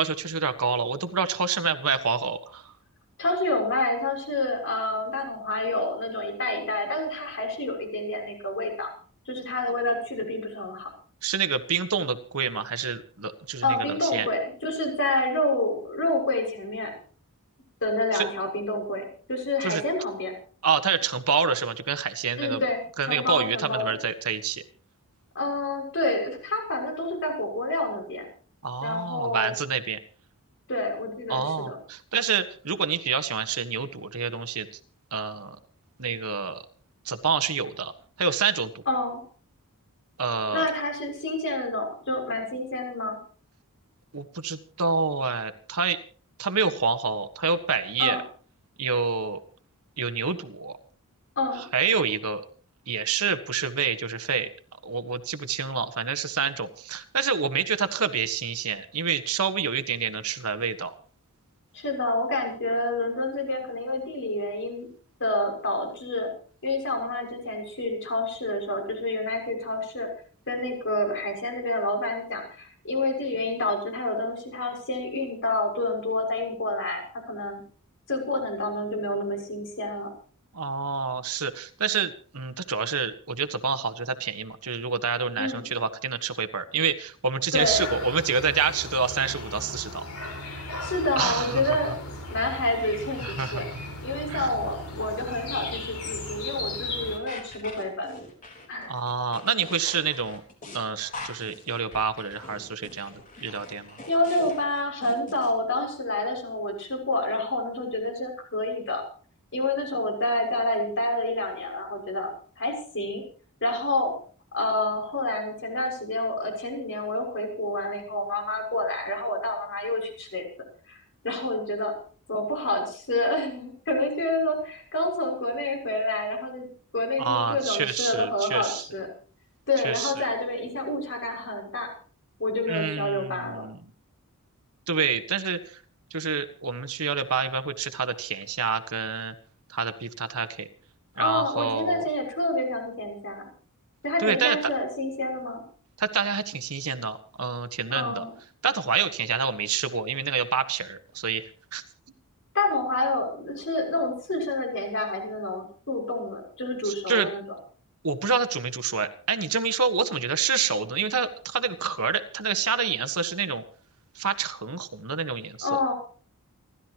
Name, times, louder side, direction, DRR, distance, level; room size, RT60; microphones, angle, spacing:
voice 1, 0.0-2.7 11.2-14.3 18.1-18.3 19.6-19.8 20.6-22.6 23.0-24.6 28.6-30.0 31.3-34.7 35.1-35.6 36.0-36.6 37.0-37.9 38.2-38.8 40.2-40.7 44.1-46.0 46.4-48.2 48.8-49.4 50.0-50.8 51.6-52.4 52.9-54.5 54.8-60.9 80.5-90.0 91.2-91.8 93.2-93.8 94.3-94.5 98.9-100.4 100.7-103.1 103.4-104.0 127.2-128.8 129.8-130.1 132.7-133.8 134.9-135.8 136.1-139.3 139.7-140.7 141.2-142.0 144.2-144.6 146.0-148.2 148.6-151.8 156.8-157.3 158.0-163.6 164.1-165.8, right 5 dB, 80° right, 10 dB, 1.5 m, -27 dB
voice 2, 3.2-8.9 9.3-10.9 13.6-16.9 17.8-20.3 22.4-23.9 25.3-28.3 28.8-29.5 30.7-31.8 38.9-39.2 40.5-43.2 48.0-48.2 51.4-51.6 61.7-64.9 65.2-66.3 66.6-70.1 70.5-77.6 78.1-80.1 85.4-85.7 87.5-87.9 90.4-91.9 92.3-93.7 94.0-98.1 98.7-98.9 104.1-109.0 109.5-112.3 112.6-113.2 113.6-114.1 114.5-120.4 120.9-121.0 121.2-121.9 122.3-126.7 126.9-129.1 129.7-131.9 132.4-133.7 141.2-143.4 144.0-145.6 147.9-148.3 152.5-157.4 165.6-165.9, left 2 dB, 60° left, 3 dB, 6.4 m, -28 dB
sound 1, 87.5-97.2, left 2 dB, 75° left, 4.9 m, -36 dB
sound 2, 97.3-105.5, left 2 dB, 35° left, 4.3 m, -43 dB
29.5 x 13.0 x 3.0 m, 0.42 s
head